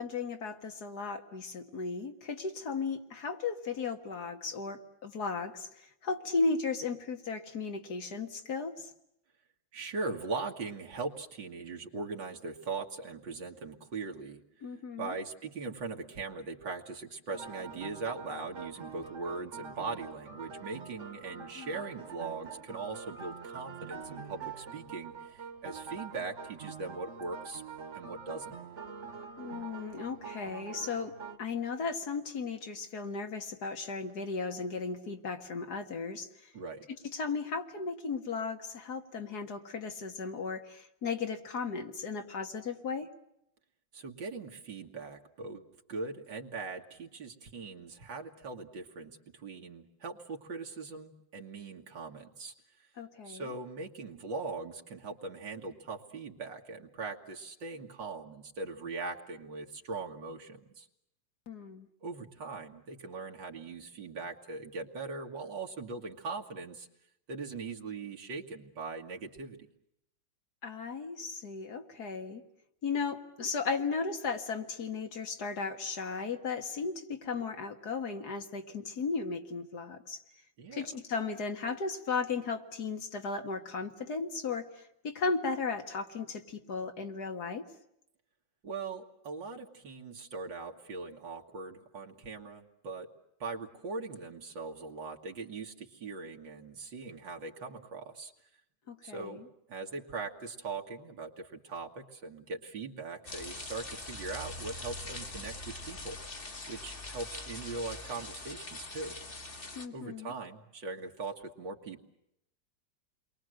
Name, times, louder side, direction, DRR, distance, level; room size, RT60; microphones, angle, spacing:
voice 1, 0.0-8.9 14.6-15.2 21.3-21.9 29.4-36.5 37.0-43.1 53.0-53.5 61.5-61.9 70.6-72.4 72.8-80.2 80.7-87.7 98.9-99.5 109.7-110.3, left 4 dB, 60° left, 6 dB, 2.3 m, -36 dB
voice 2, 9.7-14.4 15.0-27.6 27.9-28.6 36.5-36.8 43.9-45.6 45.9-52.5 53.2-60.9 62.0-66.9 67.3-69.6 80.6-80.9 88.6-93.1 93.4-98.3 99.0-99.4 99.7-106.2 106.7-109.1 109.9-112.0, right 4 dB, 75° right, 2 dB, 2.6 m, -40 dB
sound 1, 17.3-31.4, right 5 dB, 40° right, 1.8 m, -45 dB
sound 2, 103.2-109.9, left 2 dB, 30° left, 1.9 m, -43 dB
29.5 x 23.0 x 7.7 m, 0.80 s
omnidirectional pair, 2.0 m